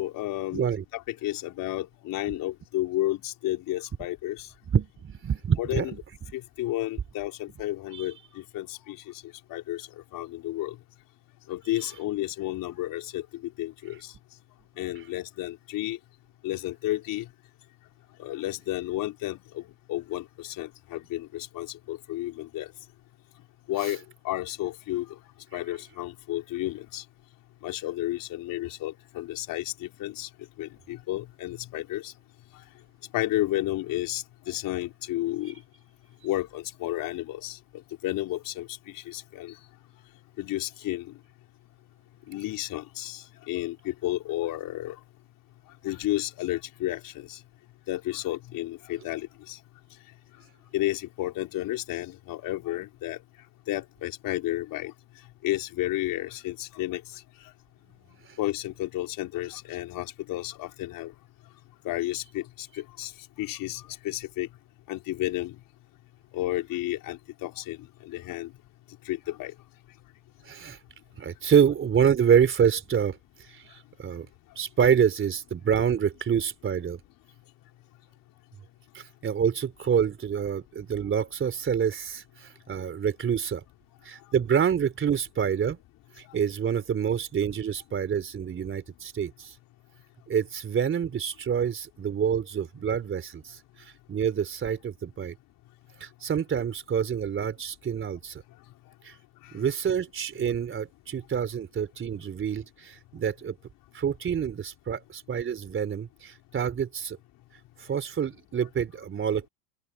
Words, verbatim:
Um, the Sorry. topic is about nine of the world's deadliest spiders. More Yeah. than fifty-one thousand five hundred different species of spiders are found in the world. Of these, only a small number are said to be dangerous, and less than three, less than thirty, uh, less than one tenth of, of one percent have been responsible for human death. Why are so few spiders harmful to humans? Much of the reason may result from the size difference between people and the spiders. Spider venom is designed to work on smaller animals, but the venom of some species can produce skin lesions in people or produce allergic reactions that result in fatalities. It is important to understand, however, that death by spider bite is very rare since clinics, poison control centers, and hospitals often have various spe- spe- species specific antivenom or the antitoxin in the hand to treat the bite. Right. So one of the very first uh, uh, spiders is the brown recluse spider, uh, also called uh, the Loxosceles uh, reclusa. The brown recluse spider is one of the most dangerous spiders in the United States. Its venom destroys the walls of blood vessels near the site of the bite, sometimes causing a large skin ulcer. Research in uh, two thousand thirteen revealed that a p- protein in the spri- spider's venom targets phospholipid molecules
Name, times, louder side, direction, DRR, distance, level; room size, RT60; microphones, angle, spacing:
voice 1, 0.0-0.6 0.9-4.5 5.6-5.9 6.3-9.1 9.5-9.9 10.1-10.8 11.5-14.1 14.8-16.0 16.4-17.3 18.2-22.7 23.7-25.1 25.5-27.0 27.6-30.3 30.6-32.1 33.1-35.5 36.2-37.6 38.0-39.5 40.4-41.1 42.3-45.0 45.8-47.4 47.9-49.6 50.7-53.2 53.7-54.9 55.4-57.2 58.4-61.1 61.8-63.1 63.4-64.5 64.9-65.6 66.3-68.5 69.1-69.5 99.4-99.5, left 15 dB, 40° left, 4.4 m, -32 dB
voice 2, 0.5-0.8 2.3-2.4 4.6-6.0 7.9-8.1 58.2-58.4 70.5-70.8 71.2-73.2 73.5-74.3 74.6-77.0 78.9-83.6 84.0-85.8 86.3-89.5 90.3-95.4 96.0-98.4 99.0-99.1 99.5-103.5 103.9-107.2 107.8-109.5, right 8 dB, 25° right, 3.9 m, -27 dB
open air
hypercardioid pair, 105°, 48 cm